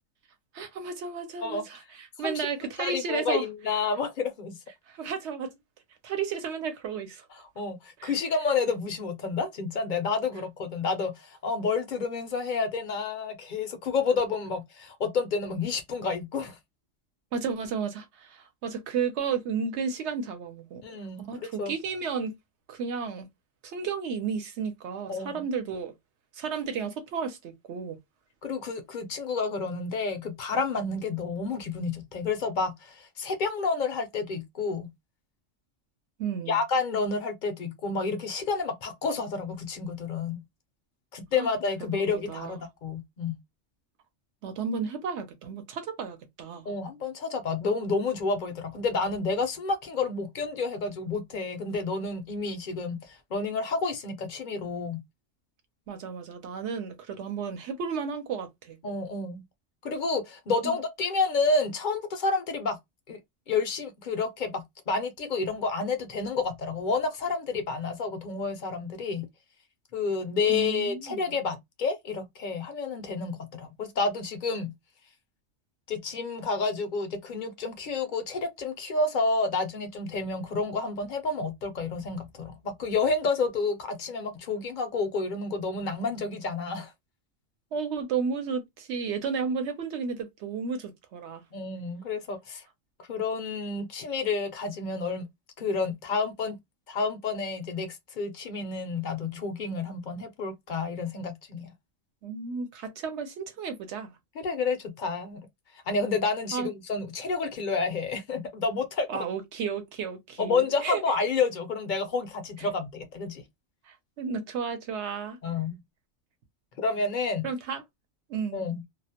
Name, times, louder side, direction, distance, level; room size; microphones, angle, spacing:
voice 1, 0.5-3.4 4.9-5.5 6.0-7.3 8.0-8.1 17.3-20.8 21.3-22.3 22.7-23.3 23.6-25.9 26.4-28.0 36.2-36.6 41.3-41.5 41.9-42.6 44.4-46.7 55.9-58.8 60.6-60.8 70.5-71.4 87.7-91.4 102.2-104.1 106.5-106.7 109.1-111.0 112.6-112.7 113.9-115.4 117.4-117.8 118.3-118.6, right 6 dB, 70° right, 0.8 m, -33 dB
voice 2, 2.8-4.6 7.6-16.6 20.8-21.7 25.1-25.4 28.4-34.9 36.5-40.4 41.1-43.4 46.6-55.0 58.8-59.4 59.8-62.8 63.1-63.2 63.5-69.3 69.9-74.7 75.9-86.9 91.5-92.6 93.0-95.3 95.6-96.6 96.9-101.7 104.4-105.5 105.9-109.2 110.4-113.4 115.4-115.8 116.8-117.5 118.5-118.8, left 4 dB, 55° left, 0.5 m, -30 dB
2.3 x 2.1 x 2.7 m
omnidirectional pair, 1.3 m